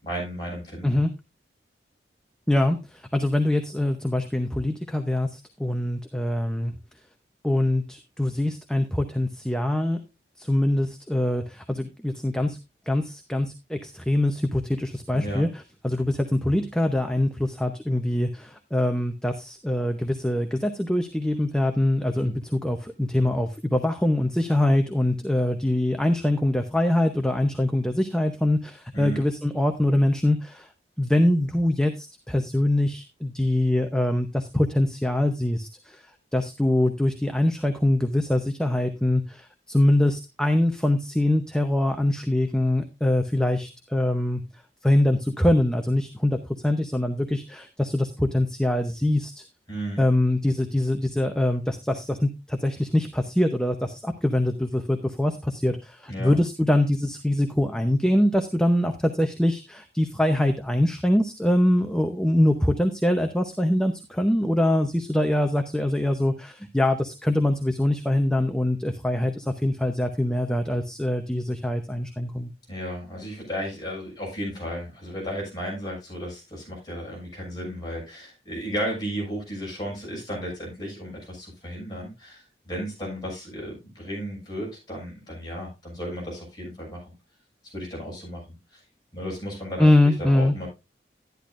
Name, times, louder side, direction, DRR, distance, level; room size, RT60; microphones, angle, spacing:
voice 1, 0.0-1.0 15.1-15.5 28.9-29.2 49.7-50.0 56.1-56.4 72.7-87.0 87.7-88.4 88.7-88.8 89.1-90.7, equal, 25° left, -3 dB, 6.6 m, -34 dB
voice 2, 2.5-6.7 7.4-10.0 10.4-12.6 12.9-30.7 31.0-49.4 50.0-72.5 89.8-90.5, left 1 dB, 5° left, 5 dB, 0.7 m, -24 dB
12.0 x 10.5 x 2.5 m, 0.24 s
head